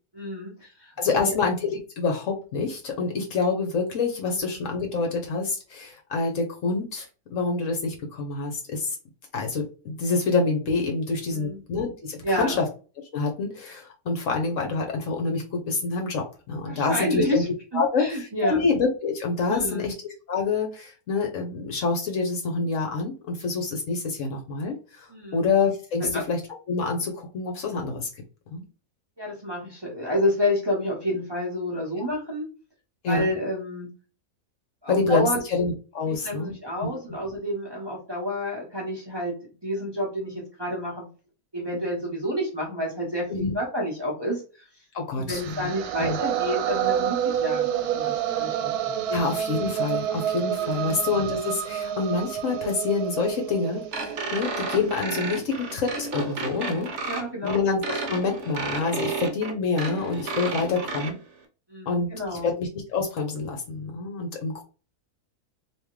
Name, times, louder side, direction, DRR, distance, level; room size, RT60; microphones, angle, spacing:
voice 1, 0.1-1.3 11.2-11.6 12.2-12.6 16.6-18.6 19.5-19.9 25.1-25.5 26.0-26.2 29.2-32.5 33.1-33.9 34.8-35.4 36.0-41.1 41.5-44.7 45.2-47.7 47.9-49.0 50.6-51.0 57.0-57.6 61.7-62.5, left 1 dB, 20° right, -3 dB, 0.9 m, -29 dB
voice 2, 1.0-8.9 9.3-12.7 13.1-17.4 17.7-19.9 20.3-26.4 26.7-28.1 28.5-28.6 33.0-33.3 34.9-36.5 36.8-37.0 43.3-43.6 44.9-45.4 46.0-46.2 49.1-56.9 57.4-61.2 61.9-62.1 62.4-64.6, left 4 dB, 60° left, 2 dB, 1.0 m, -27 dB
sound 1, 45.3-55.4, right 10 dB, 80° right, 1.1 m, -29 dB
sound 2, 53.9-61.1, right 3 dB, 55° right, 1.0 m, -32 dB
3.5 x 2.7 x 3.1 m, 0.35 s
omnidirectional pair, 1.6 m